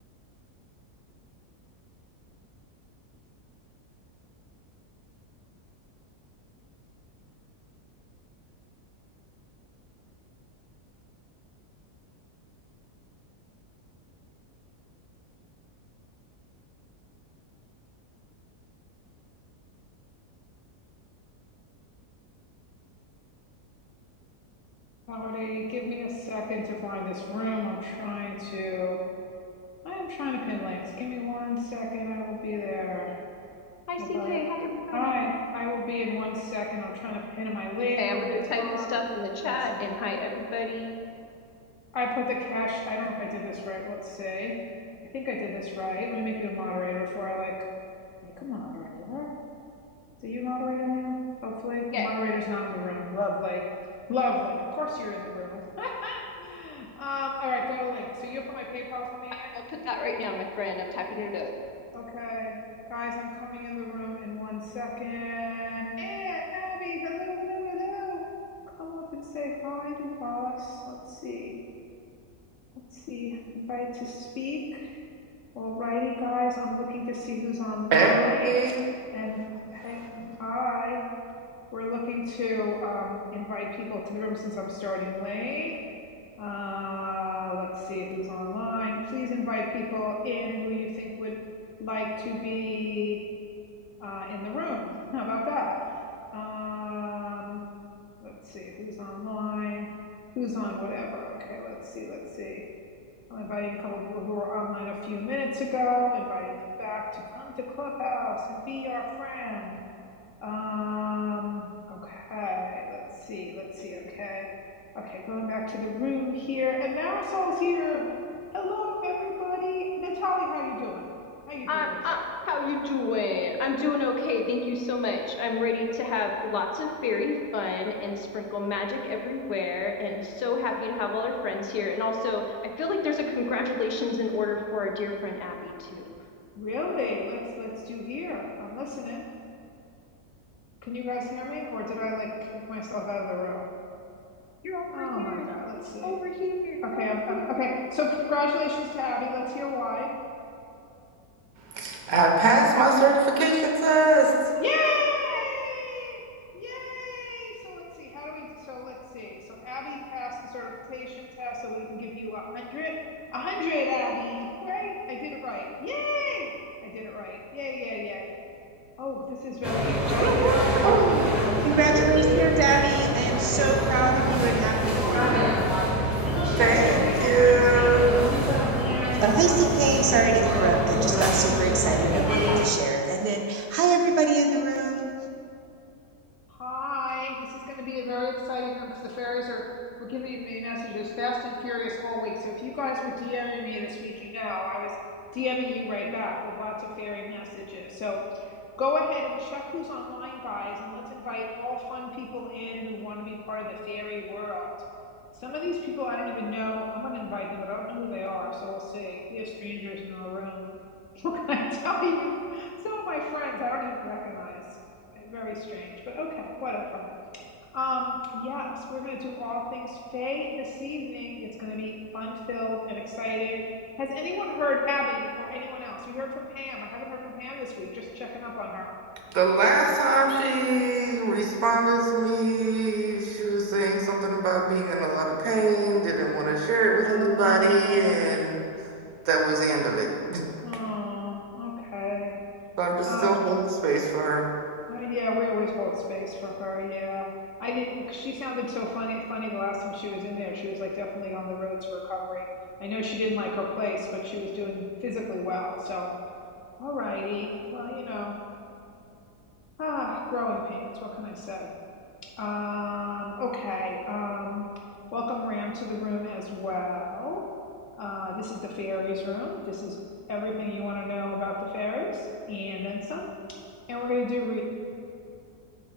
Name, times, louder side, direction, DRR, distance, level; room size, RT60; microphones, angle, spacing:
voice 1, 25.1-29.0 29.8-33.2 34.0-34.4 34.9-38.9 39.4-39.8 41.9-44.5 45.1-47.5 48.2-49.3 50.2-51.2 51.4-53.6 54.1-59.5 61.9-62.6 62.9-68.2 68.8-71.5 72.9-75.0 75.5-78.6 79.1-79.4 79.7-80.0 80.4-81.0 81.7-85.7 86.4-91.3 91.8-93.2 94.0-96.0 96.3-97.6 98.2-99.9 100.4-102.6 103.3-109.8 110.4-114.5 114.9-118.0 118.5-121.0 121.5-122.2 136.6-139.2 140.8-143.7 144.9-146.1 146.8-150.1 154.6-156.2 156.5-162.9 163.3-166.5 166.8-168.3 169.0-170.5 171.9-172.8 176.6-177.2 186.5-189.6 190.0-195.0 195.3-204.7 205.3-210.7 211.1-214.6 215.1-217.0 217.7-223.6 224.0-228.9 237.0-238.3 240.6-242.4 243.0-243.4 244.9-247.3 247.6-252.4 252.8-256.1 256.8-258.4 259.8-261.8 262.4-264.7 265.1-267.4 268.0-270.0 270.3-273.3 273.9-274.6, left 3 dB, 65° left, -1 dB, 0.8 m, -32 dB
voice 2, 33.9-35.2 38.0-41.0 51.9-52.1 59.5-61.5 64.0-64.2 117.5-118.0 121.7-136.1 144.6-145.5 146.0-147.0 147.4-147.6 154.5-155.4 176.5-177.7, left 4 dB, 85° left, 3 dB, 1.3 m, -30 dB
voice 3, 78.4-78.7 80.1-80.2 151.7-154.3 176.6-178.1 229.3-238.6 239.3-240.4 242.8-243.6 243.8-244.4, right 3 dB, 70° right, 1 dB, 1.1 m, -22 dB
sound 1, 169.6-182.7, equal, ahead, 0.4 m, -25 dB
voice 4, 170.2-171.3 171.6-175.5 179.2-185.0, right 4 dB, 85° right, 2 dB, 1.2 m, -24 dB
4.8 x 4.2 x 5.7 m, 2.6 s
omnidirectional pair, 1.7 m